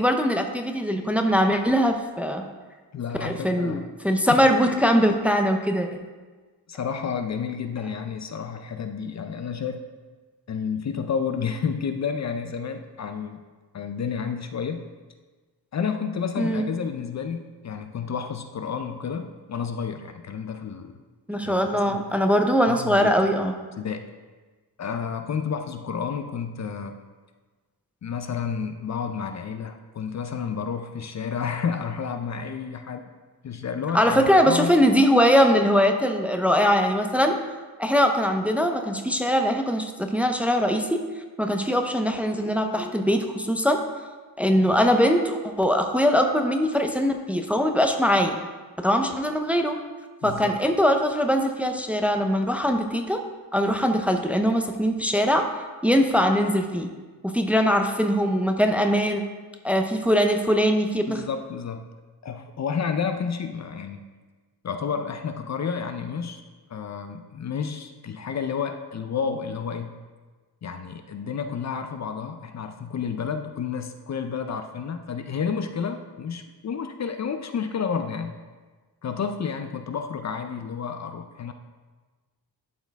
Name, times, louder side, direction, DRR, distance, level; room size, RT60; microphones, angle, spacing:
voice 1, 0.0-2.4 3.2-6.0 16.4-16.7 21.3-23.5 33.9-37.3 37.8-41.0 41.4-43.8 44.4-48.4 48.8-49.8 50.2-53.2 53.5-55.4 55.8-56.9 57.2-59.2 59.6-61.2, equal, 5° right, 4 dB, 0.5 m, -21 dB
voice 2, 2.9-3.9 4.4-4.5 6.7-9.8 10.5-13.4 13.7-14.9 15.7-20.9 21.4-22.0 22.7-23.3 23.8-24.0 24.8-26.9 28.0-33.1 33.4-34.7 50.2-50.5 61.1-61.8 62.2-64.0 64.6-66.4 66.7-70.0 70.6-78.4 79.0-81.5, left 6 dB, 45° left, 7 dB, 0.5 m, -30 dB
12.0 x 4.4 x 3.5 m, 1.4 s
cardioid pair, 100°, 39 cm